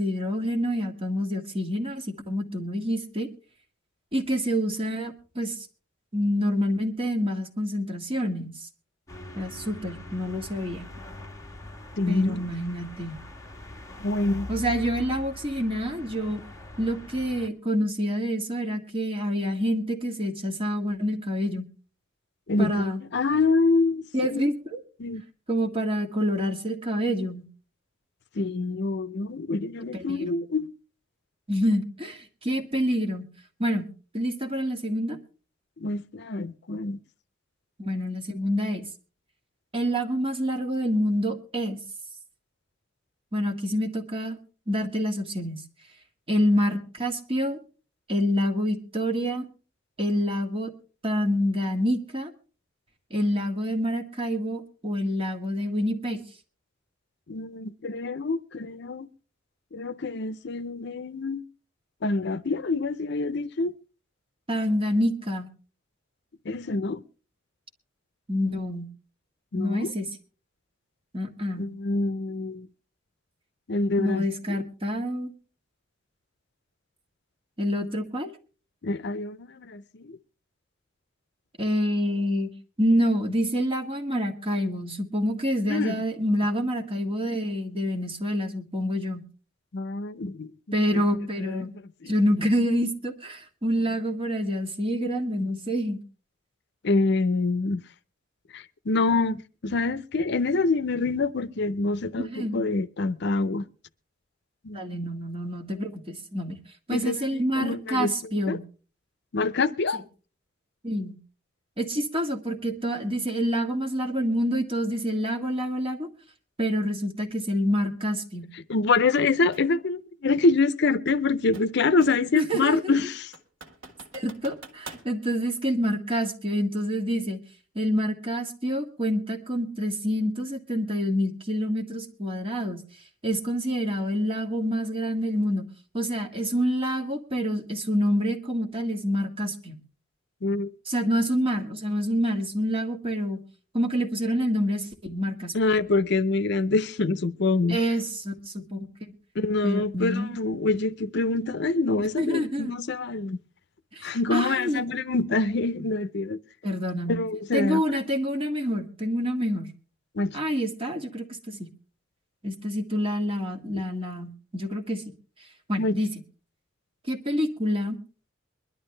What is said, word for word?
hidrógeno y átomos de oxígeno, así como tú lo dijiste, y que se usa pues normalmente en bajas concentraciones. Ah, súper, no lo sabía, pero Sí. imagínate. Bueno, O sea, yo el agua oxigenada, yo lo que conocía de eso era que había gente que se echa esa agua en el cabello en el cabello. para, Ah, ¿sí has sí. visto? Como para colorarse el cabello. Sí, obvio. Oye, yo Qué no peligro. sabía. Qué peligro. Bueno, ¿lista para la segunda? Muestra a ver cuál es. Bueno, la segunda es, el lago más largo del mundo es, bueno, aquí sí me toca darte las opciones. El mar Caspio, el lago Victoria, el lago Tanganica, el lago de Maracaibo o el lago de Winnipeg. Mm, Creo, creo, creo que es el de Pangapia, algo así habías dicho. Tanganica. Ese, ¿no? No, no es ¿No? ese. Ah, ah. Mm, el de No Brasil. descartado. ¿El otro cuál? Eh, había uno de Brasil. Eh, no, dice el lago de Maracaibo. Supongo que es de allá, Mm, de, un lago de Maracaibo de, de Venezuela, supongo yo. ah, Pero, pensé que era de pero yo Brasil. nunca había visto un lago por allá así grande, no sé. Eh, no, ¿sabes qué? En esa sí me rindo porque no sé tampoco de tanta agua. Dale, no, no, no, no te preocupes. No, mira. Pues es el Simplemente como mar la respuesta. Caspio. ¿Mar Caspio? Sí, sí. Es chistoso porque to- dice el lago más largo del mundo y todos dicen lago, lago, lago, pero resulta que es el mar Caspio. Por eso, esa, esa fue la primera que yo descarté, porque, pues claro, o sea, dice mar. ¿Cierto? Entonces es que el mar Caspio, y entonces dice, el mar Caspio cuenta con trescientos setenta y dos mil kilómetros cuadrados. Es considerado el lago más grande del mundo. O sea, es un lago, pero es- su nombre como tal es mar Caspio. Mm, O sea, no es un mar, o sea, no es un mar, es un lago, pero como que le pusieron el nombre así, mar Caspio. Ay, porque es muy grande, supongo. Eso, supongo que, pero No, pero, imagínate. oye, qué pregunta. Ay, no, esa pregunta no se vale. ¿Cómo me vas a Ay, preguntar? No, mentiras. perdóname. Pero, o Tengo sea, una, tengo una mejor, tengo una mejor. oye, Ahí está, yo creo que esta sí. Esta sí tú la, la, la, la, yo creo que sí. Bueno, oye, dice, ¿qué película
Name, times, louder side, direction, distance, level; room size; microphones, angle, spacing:
voice 1, 0.0-3.3 4.1-5.5 6.1-8.6 9.3-10.9 12.1-13.2 14.5-16.4 16.8-21.6 22.6-23.0 24.1-24.8 25.5-27.5 29.9-30.3 31.5-33.3 33.6-33.9 34.1-35.2 37.8-38.8 39.7-41.8 43.3-44.4 44.7-45.6 46.3-47.6 48.1-49.5 50.0-50.7 51.0-52.3 53.1-56.2 64.5-65.5 68.3-68.9 69.5-70.1 71.1-71.7 74.0-75.3 77.6-78.3 81.6-82.5 82.8-89.2 90.7-91.7 92.0-96.0 102.3-102.6 104.7-106.6 106.9-108.6 110.8-111.2 111.8-116.1 116.6-118.5 122.3-123.0 124.1-127.4 127.7-132.8 133.2-135.6 135.9-139.8 140.9-143.4 143.7-145.5 147.7-148.9 149.6-150.3 152.2-152.7 153.9-154.8 156.6-157.2 157.5-159.7 160.3-161.7 162.4-165.0 165.7-166.1 167.1-168.0, equal, 30° right, 1.8 m, -27 dB
sound 1, 9.1-17.5, left 2 dB, 15° left, 1.3 m, -42 dB
voice 2, 12.0-12.4 14.0-14.5 22.5-22.9 23.1-24.4 25.0-25.2 28.4-30.7 35.8-37.0 57.3-59.1 59.7-61.4 62.0-63.7 66.5-67.0 69.5-69.9 71.6-72.7 73.7-74.2 78.8-80.2 85.7-85.9 89.7-90.5 91.5-91.7 92.0-92.1 96.8-97.8 98.5-102.3 102.5-103.6 104.6-104.8 106.9-108.1 108.5-108.6 109.3-110.0 118.7-123.3 140.4-140.7 145.5-147.8 149.4-153.4 154.0-156.4 157.1-158.0 160.1-160.4 165.8-165.9, left 3 dB, 60° left, 0.6 m, -26 dB
sound 2, 119.5-119.7 121.1-122.4 122.8-122.9 123.3-125.1, right 3 dB, 85° right, 1.9 m, -46 dB
22.5 x 11.5 x 3.3 m
head